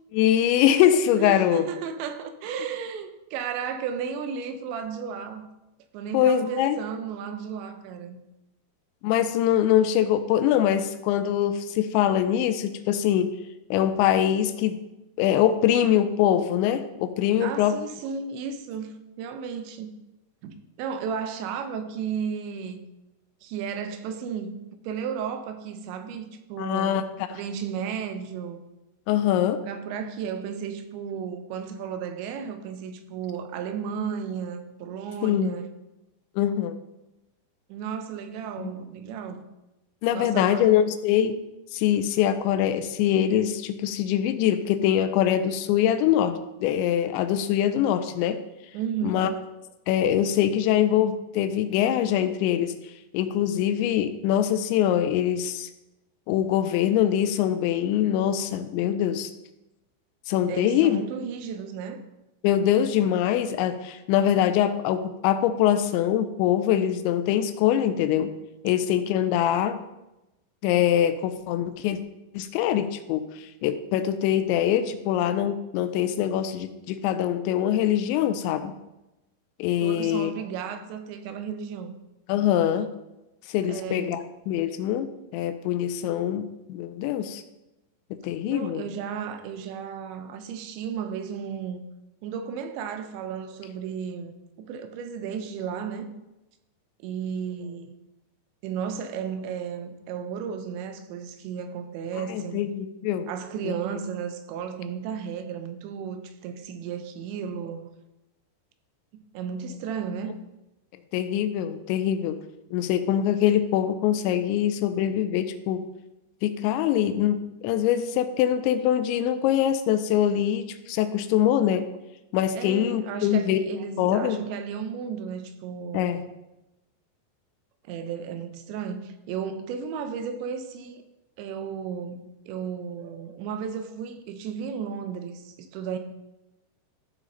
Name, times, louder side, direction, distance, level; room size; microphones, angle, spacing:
voice 1, 0.1-1.7 6.1-6.8 9.0-13.3 13.7-14.8 15.2-17.7 26.6-27.1 29.1-29.6 35.2-35.5 36.4-36.8 38.6-38.7 40.0-41.3 41.7-48.4 49.0-49.3 49.9-52.7 53.1-55.7 56.3-59.3 60.3-61.0 62.4-68.3 68.6-69.8 70.6-72.0 72.3-78.7 79.6-80.3 82.3-82.9 83.5-86.4 86.7-87.4 88.2-88.8 102.3-103.3 103.6-103.7 111.1-112.4 112.7-115.8 116.4-121.9 122.3-123.6 124.0-124.4 125.9-126.3, left 10 dB, 90° left, 3.0 m, -23 dB
voice 2, 1.2-5.5 5.9-8.2 17.4-20.0 20.4-22.8 23.4-24.6 24.8-28.6 29.7-35.7 37.7-39.5 40.1-40.7 48.7-49.3 60.5-62.0 79.8-81.9 83.7-84.2 88.5-91.8 92.2-96.1 97.0-97.9 98.6-102.6 103.3-107.9 109.1-110.4 122.5-126.1 127.8-131.0 131.4-136.0, right 7 dB, 85° right, 3.0 m, -34 dB
13.5 x 6.4 x 3.9 m
omnidirectional pair, 5.2 m